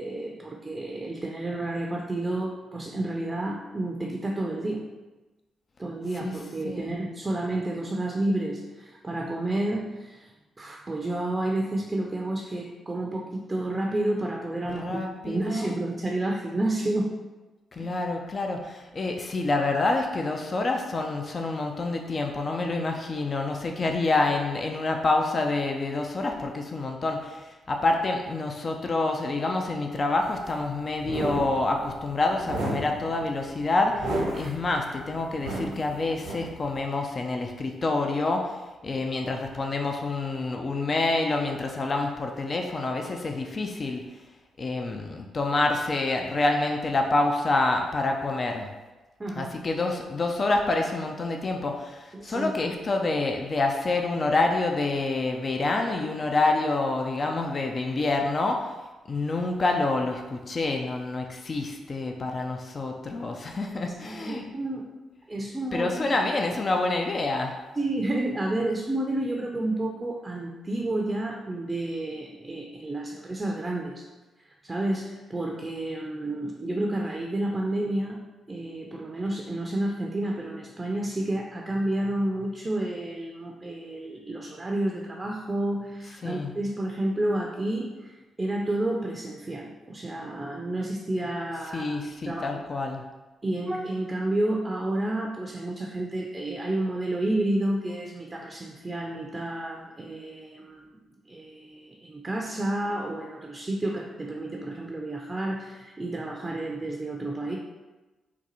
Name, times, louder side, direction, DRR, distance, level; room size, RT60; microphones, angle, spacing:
voice 1, 0.0-4.8 5.8-10.3 10.6-17.2 17.8-17.9 49.2-49.5 52.1-52.5 64.0-64.9 65.3-66.2 67.8-74.1 74.6-78.2 78.5-92.0 92.3-92.5 93.4-101.0 101.3-107.6, right 1 dB, 25° right, 1 dB, 0.5 m, -30 dB
voice 2, 6.6-7.0 14.8-15.7 17.7-38.6 38.8-44.0 44.6-48.7 49.4-58.6 59.1-64.4 65.7-67.5 86.2-86.5 91.7-93.0, left 2 dB, 45° left, 3 dB, 0.4 m, -27 dB
torch rapid movements, 30.2-36.8, right 1 dB, 85° right, 0.9 m, -34 dB
3.8 x 2.3 x 2.9 m, 1.1 s
hypercardioid pair, 45°, 0 cm